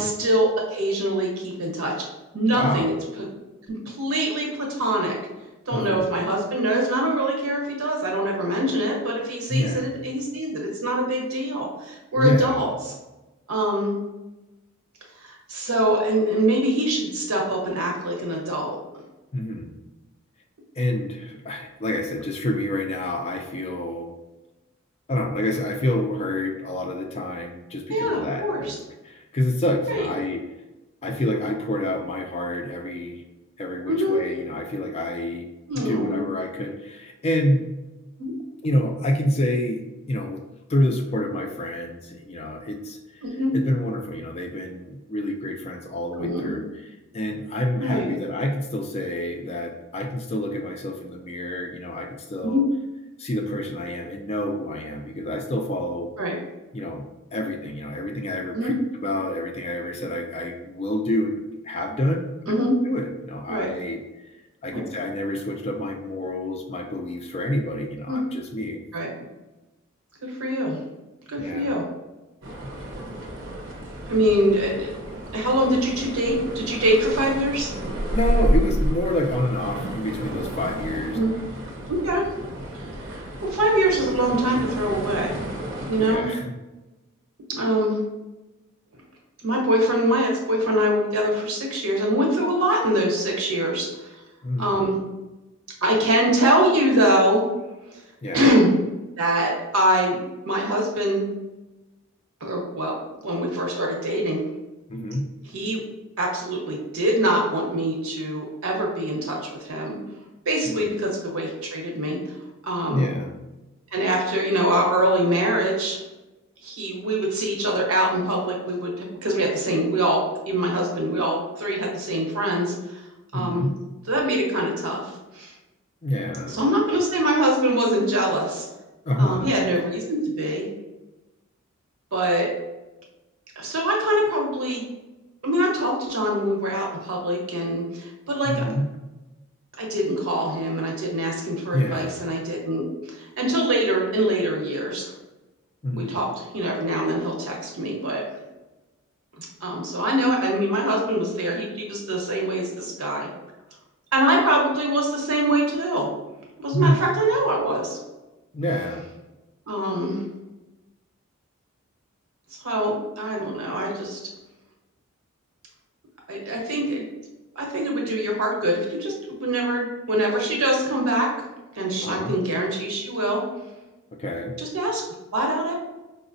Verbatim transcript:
still occasionally keep in touch. Nothing, Wow. it's p completely platonic. Don't know if Okay. my husband knows, and I don't really care if he does, I don't ever mention it, but if he sees Yeah. it, he sees it, it's not a big deal. We're Yeah. adults. Um so and and maybe he should step up and act like an adult. Mhm. And like I said, just for me right now, I feel I don't know, like I said, I feel hurt a lot of the time just because of Yeah, of that, course. like 'cause it sucks, you know, Right. I I feel like I poured out my heart every every which Mhm. way, you know, I feel like I did Aw. whatever I could, and, you know, I can say, you know, through the support of my friends, you know, it's Mhm. it's been wonderful, you know, they've been really great friends all the way through, Mhm. and I'm happy Right. that I can still say that I can still look at myself in the mirror, you know, I can still Mhm. see the person I am and know who I am because I still follow, Right. you know, everything, you know, everything I ever Mhm. preached about, everything I ever said I I will do and have done, you know, Mhm. I do it, you know, Right. I I can Right. say I never switched up my morals, my beliefs for anybody, you know, I'm Mhm. just me. Right. Good for you. Good for Yeah. you. I mean, uh, d how long did you two date? Did you date for five years? No, it was more like on and off in between those five years. Mhm. M'kay. Well, five years is a long time to throw away, you know? Yeah. Um my boyfriend my ex-boyfriend and I were together for six years, and we went through a lot in those six years. Mhm. Um, I can tell you, though, Yeah. that I my husband or well, when we first started dating, Mhm. he absolutely did not want me to ever be in touch with him, basically Mhm. because of the way he treated me. Um, Yeah. and after, you know, our early marriage, he we would see each other out in public, we would because we had the same we all even my husband, we all three had the same friends, um, Mhm. so that made it kinda tough. Yeah. So I'm not gonna say my husband wasn't jealous, um, Uh-huh. he had no reason to be. But so I kinda probably I mean, I talked to John when we were out in public and but, like, I Mhm. I didn't call him, and I didn't ask him for Yeah. advice, and I didn't until later in later years. We Mhm. talked, you know, every now and then he'll text me, but um, so I know I mean, my husband was there, he he was the same way as this guy. And I probably was the same way too. As a matter of Mhm. fact, I know I was. Yeah. Um So, I don't know, I just I I think it I think it would do your heart good if you just whenever whenever she does come back, and sh I Uh-huh. can guarantee she will Okay. just ask her flat out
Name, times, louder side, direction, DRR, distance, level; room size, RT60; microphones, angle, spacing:
voice 1, 0.0-1.9 2.3-2.9 3.7-5.2 5.7-12.9 13.5-13.9 15.2-18.8 27.9-28.7 29.9-30.1 33.9-34.2 35.7-36.2 38.2-38.3 43.2-43.5 46.2-46.5 47.8-48.1 52.4-52.6 56.2-56.3 58.5-58.7 62.5-62.7 63.5-63.7 64.7-64.8 68.1-68.2 68.9-69.1 70.2-70.8 71.3-71.8 74.1-74.9 75.3-77.7 81.1-81.3 81.9-82.3 82.7-85.4 85.9-86.2 87.5-88.0 89.4-93.9 94.6-95.0 95.8-97.4 97.9-98.0 98.3-98.7 99.2-100.2 100.4-101.2 102.4-103.0 103.2-104.4 105.5-105.8 106.2-110.0 110.4-112.3 112.6-113.1 113.9-116.0 116.6-120.2 120.5-123.0 123.3-123.7 124.1-125.0 125.3-125.5 126.5-128.7 129.2-130.7 132.1-132.5 133.6-134.8 135.4-138.6 139.8-145.1 145.9-148.2 149.4-153.3 154.1-156.1 156.6-158.0 159.7-160.2 162.6-164.2 166.3-167.0 167.5-171.5 171.7-173.4 174.6-175.0 175.3-175.7, right 1 dB, 85° right, -1 dB, 1.0 m, -24 dB
voice 2, 2.5-2.9 5.7-6.0 9.5-9.9 12.1-12.7 19.3-19.7 20.8-24.1 25.1-28.7 29.0-30.4 31.0-33.2 33.6-35.5 35.8-37.7 38.6-39.8 40.1-40.4 40.7-43.2 43.5-52.6 53.2-56.1 56.7-58.7 59.0-62.4 62.9-64.0 64.6-68.8 71.4-71.7 78.1-81.2 86.0-86.5 94.4-94.8 98.2-98.5 104.9-105.3 110.6-110.9 112.9-113.4 123.3-123.7 126.0-126.5 129.0-129.5 138.4-138.8 141.7-142.1 145.8-146.2 156.7-157.0 158.5-159.0 172.0-172.4 174.2-174.5, left 1 dB, 30° left, 3 dB, 0.3 m, -27 dB
sound 1, 72.4-86.2, equal, 60° right, 0.7 m, -30 dB
4.8 x 2.0 x 2.5 m, 1.0 s
head